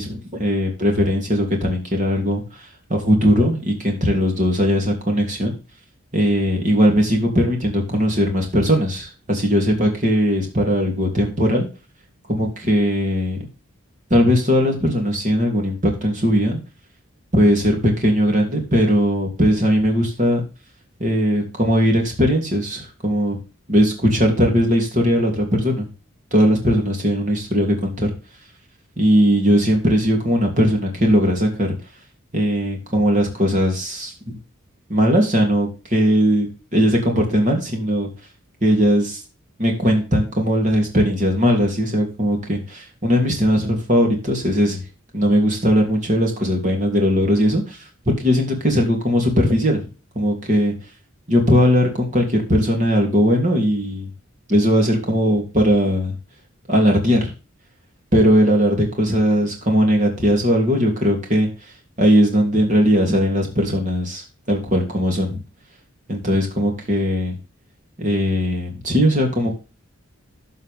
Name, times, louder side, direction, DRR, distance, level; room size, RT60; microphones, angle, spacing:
voice 1, 0.0-2.4 2.9-5.6 6.1-11.7 12.3-13.4 14.1-16.6 17.3-20.4 21.0-23.4 23.7-25.9 26.3-28.1 29.0-31.8 32.3-34.4 34.9-38.1 38.6-39.2 39.6-44.8 45.1-47.8 48.2-49.8 50.1-50.7 51.3-54.1 54.5-56.1 56.7-57.3 58.1-61.5 62.0-65.4 66.1-67.4 68.0-69.5, equal, 35° right, 2 dB, 2.9 m, -19 dB
13.0 x 5.6 x 3.5 m, 0.32 s
head